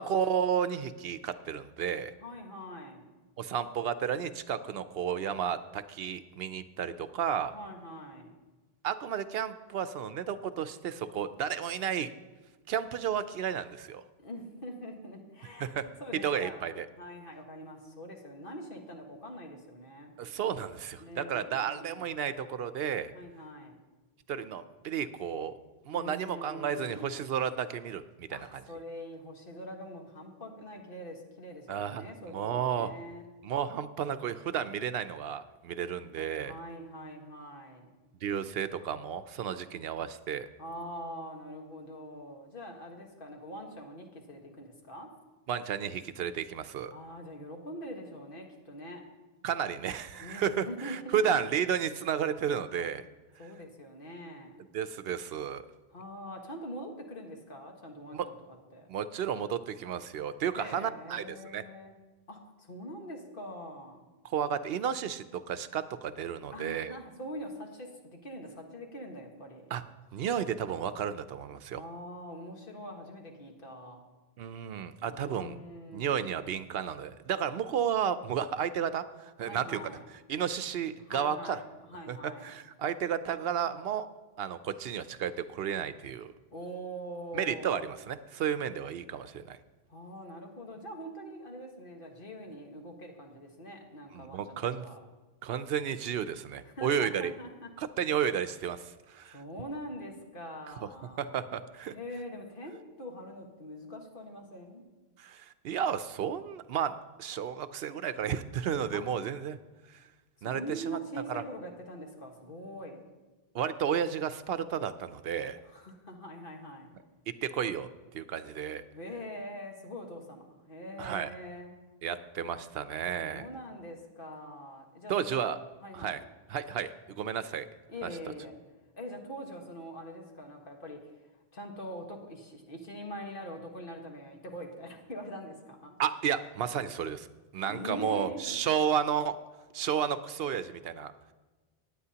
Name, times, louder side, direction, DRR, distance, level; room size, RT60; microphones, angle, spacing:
voice 1, 0.0-2.1 3.4-7.5 8.8-12.1 12.7-14.0 15.6-15.9 16.2-16.9 20.2-23.1 24.3-25.5 25.9-28.4 31.7-32.9 33.4-36.5 38.2-40.5 45.5-46.9 49.4-53.0 54.7-55.6 58.1-58.3 58.9-61.6 64.3-67.0 69.7-69.8 70.1-71.8 74.4-75.6 75.9-79.9 80.3-81.6 82.1-84.1 84.4-86.3 87.3-89.6 94.1-94.8 95.4-97.3 97.8-99.4 101.2-101.9 105.2-106.9 107.2-109.6 110.4-110.6 110.9-111.0 111.3-111.4 113.5-115.6 117.3-117.9 118.1-118.8 121.0-121.3 122.0-123.4 125.1-125.6 125.9-126.2 126.5-127.7 128.0-128.1 136.0-137.3 137.5-139.4 139.7-141.1, right 8 dB, 75° right, 12 dB, 0.8 m, -32 dB
voice 2, 2.2-3.0 7.5-8.3 14.2-16.7 17.0-20.1 21.0-22.1 23.1-23.8 25.9-27.3 28.3-33.2 36.4-37.9 39.5-39.6 40.6-45.1 46.9-49.0 50.2-51.4 53.4-54.6 55.9-58.3 58.7-58.9 60.5-61.9 62.3-64.0 66.5-69.7 71.7-74.0 75.1-76.5 79.4-80.0 81.0-82.5 86.5-87.7 89.9-95.0 96.6-97.7 99.3-101.3 101.9-104.8 108.9-109.1 110.4-113.0 115.6-116.9 118.9-121.7 123.2-125.4 125.8-126.2 127.9-128.6 128.9-131.1 131.5-136.0 136.8-136.9 137.7-138.7, equal, 60° left, 1 dB, 1.6 m, -43 dB
17.5 x 9.9 x 2.8 m, 1.2 s
omnidirectional pair, 1.0 m